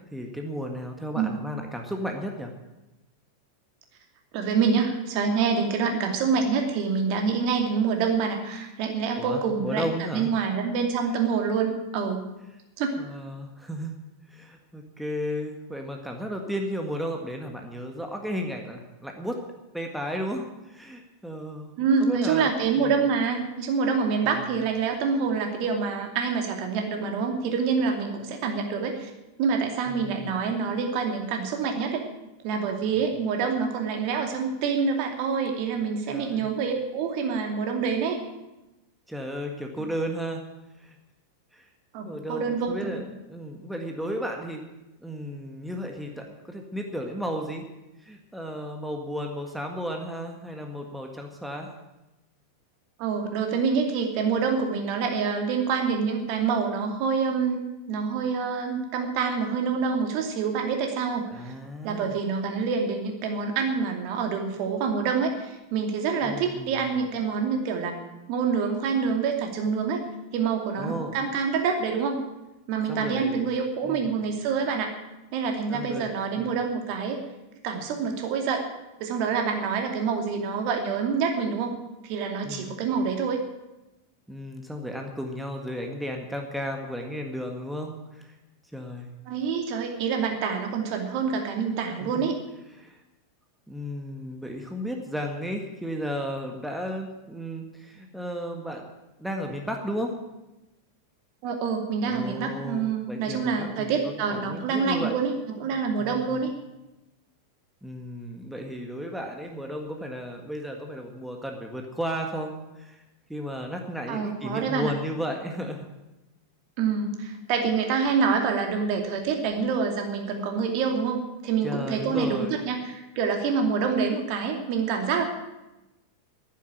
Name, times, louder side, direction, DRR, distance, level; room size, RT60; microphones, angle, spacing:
voice 1, 0.1-2.5 9.2-10.3 13.0-14.0 14.3-19.4 19.7-21.8 22.0-22.9 24.2-24.3 29.9-30.4 36.1-36.5 39.1-40.4 40.8-41.0 41.5-41.7 42.0-43.0 43.3-44.7 45.0-47.7 48.0-51.7 61.3-62.2 66.2-67.0 70.8-71.2 72.9-73.5 73.8-74.2 75.7-76.5 82.4-82.7 84.3-88.4 88.7-89.1 92.0-92.2 92.8-93.0 93.7-98.9 99.2-100.1 102.0-105.1 105.6-106.4 107.8-113.0 113.3-115.9 121.6-122.5, equal, 5° right, 2 dB, 1.8 m, -34 dB
voice 2, 4.3-12.2 12.8-13.0 21.8-29.1 29.4-32.0 32.4-38.2 39.8-39.9 41.9-43.0 53.0-57.6 57.9-61.5 61.8-68.0 68.3-70.0 70.3-72.2 72.7-74.9 75.3-77.2 77.6-78.6 79.0-81.8 82.0-83.4 89.3-92.4 101.4-106.5 114.1-114.9 116.8-125.2, right 5 dB, 45° right, 3 dB, 2.6 m, -26 dB
12.0 x 10.5 x 9.0 m, 0.99 s
figure-of-eight pair, 90°, 0 cm